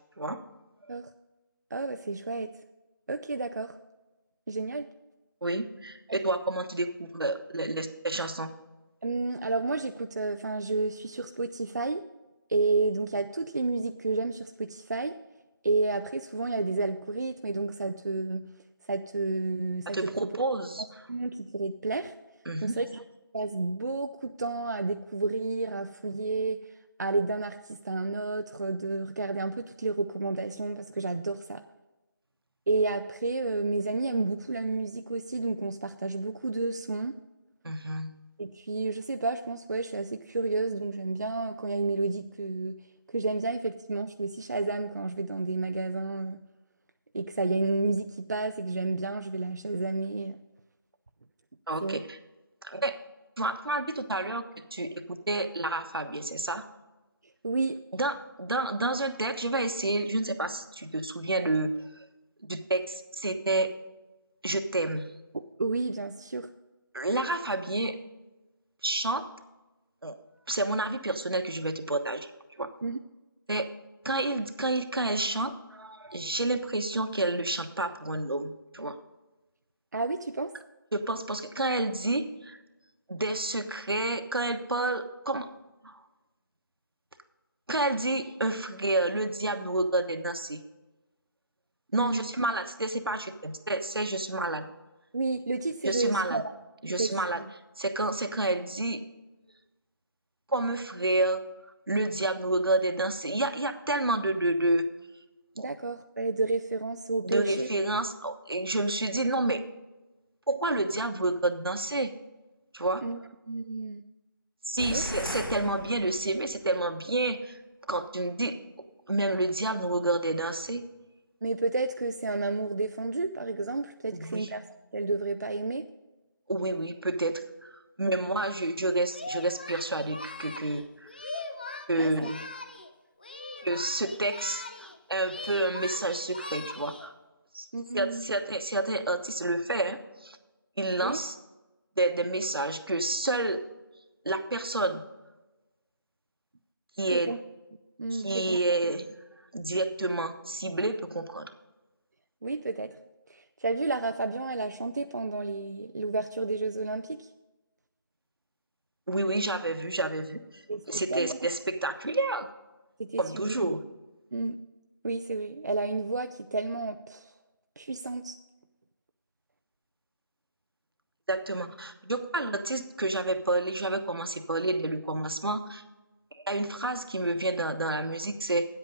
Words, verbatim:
Loin. Oh, oh c'est chouette. Ok, d'accord. Génial. Oui. Et toi, comment tu découvres les, les, les chansons? hum, Alors moi, j'écoute, enfin, euh, je suis sur Spotify et donc il y a toutes les musiques que j'aime sur Spotify. Et après, souvent, il y a des algorithmes et donc ça te, ça te, ça, ça te, te propose qui pourrait te plaire. Mm-hmm. Donc c'est vrai que je passe beaucoup de temps à découvrir, à fouiller, à aller d'un artiste à un autre, de regarder un peu toutes les recommandations parce que j'adore ça. Et après, euh, mes amis aiment beaucoup la musique aussi, donc on se partage beaucoup de sons. Mm-hmm. Et puis, je sais pas, je pense, ouais, je suis assez curieuse, donc j'aime bien quand il y a une mélodie que, que j'aime bien, effectivement. Je fais aussi Shazam quand je vais dans des magasins euh, et que ça y a une musique qui passe et que j'aime bien, je vais la Shazamer. Ok. Et, ouais. Tu m'as dit tout à l'heure que tu écoutais Lara Fabian, c'est ça? Oui. Dans, dans, dans un texte, je vais essayer, je ne sais pas si tu te souviens de, du texte, c'était « Je t'aime ». Oui, bien sûr. Lara Fabian chante, c'est mon avis personnel que je vais te partager, tu vois. Mm-hmm. C'est, quand, il, quand, il, quand elle chante, j'ai l'impression qu'elle ne chante pas pour un homme, tu vois. Ah oui, tu penses? Je pense, parce que quand elle dit des secrets, quand elle parle, comme, quand elle dit un frère, le diable nous regardait danser. Non, je suis malade, c'était, c'est pas je t'aime, c'était, c'est je suis malade. Oui, le titre c'est je suis malade. Je suis malade. C'est quand, c'est quand elle dit, comme un frère, le diable nous regardait danser. Il y a, il y a tellement de, de, de, d'accord, de références au péché. De références. Et je me suis dit, non, mais pourquoi le diable vous regarde danser? Tu vois? Mm-hmm. Si c'est, c'est tellement bien de s'aimer, c'est tellement bien quand tu me dis, même le diable nous regardait danser. Mais peut-être que c'est un amour défendu, par exemple. Peut-être que oui. C'est une personne qu'elle ne devrait pas aimer. Oui, oui, peut-être. Mais moi, je, je, reste, je reste persuadée que, que, que, que ce texte est un peu un message secret, tu vois. Mm-hmm. Certains, certains artistes le font, hein. Ils lancent oui. des, des messages que seule la personne qui est, mm-hmm. qui est directement ciblée peut comprendre. Oui, peut-être. Tu as vu, Lara Fabian, elle a chanté pendant les, l'ouverture des Jeux Olympiques? Oui, oui, j'avais vu, j'avais vu. C'était, c'était spectaculaire, c'était comme super. Toujours. Mmh. Oui, c'est vrai. Elle a une voix qui est tellement pff, puissante. Exactement. Je crois que l'artiste que j'avais parlé, j'avais commencé à parler dès le commencement, il y a une phrase qui me vient dans, dans la musique, c'est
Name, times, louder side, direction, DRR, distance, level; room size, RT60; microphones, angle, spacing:
voice 1, 1.7-2.5 3.1-3.8 4.5-4.9 9.0-12.0 12.5-15.1 15.6-18.4 18.9-20.3 21.1-22.1 22.6-23.0 23.3-26.6 27.0-31.6 32.7-37.2 38.4-42.8 43.1-46.4 47.1-50.4 51.8-52.0 57.4-57.8 65.6-66.5 72.8-73.0 79.9-80.5 91.9-92.3 95.1-96.4 97.0-97.5 105.6-107.7 113.0-113.2 113.5-114.0 114.9-115.0 121.4-124.6 124.9-125.8 132.0-132.3 137.7-138.3 141.0-141.2 147.1-147.4 148.0-148.6 152.4-152.9 153.3-157.3 160.7-160.8 161.1-161.4 163.0-163.7 164.3-164.6 165.0-167.3 167.8-168.4, right 3 dB, 50° right, 7 dB, 0.4 m, -31 dB
voice 2, 5.4-8.5 19.9-21.0 22.5-22.8 37.6-38.1 51.7-52.2 52.6-53.0 53.4-56.7 57.9-61.7 62.4-63.7 64.4-65.1 66.9-68.0 68.8-69.3 70.0-70.1 70.5-72.3 72.6-72.7 73.5-73.7 74.0-79.0 80.9-82.6 83.1-85.5 85.8-86.0 87.7-90.6 91.9-94.7 95.8-96.4 96.8-97.4 97.8-99.0 100.5-101.4 101.9-104.8 105.6-105.7 107.2-109.6 110.5-112.1 112.7-113.0 114.6-117.6 117.9-118.5 119.1-120.9 124.1-124.5 126.5-131.2 131.9-132.4 133.6-137.1 137.5-137.7 137.9-140.4 140.8-141.3 142.0-143.6 144.2-145.0 147.0-147.4 148.1-149.1 149.5-151.5 159.1-160.6 160.9-162.5 163.2-163.8 171.3-175.8 176.3-178.6, right 2 dB, 85° right, 8 dB, 1.2 m, -29 dB
sound 1, 114.8-116.6, left 1 dB, 70° left, 1.9 m, -37 dB
Singing, 129.1-132.9 133.2-135.0 135.2-137.1, left 2 dB, 25° left, 0.5 m, -41 dB
9.4 x 8.1 x 5.2 m, 1.1 s
figure-of-eight pair, 165°, 12 cm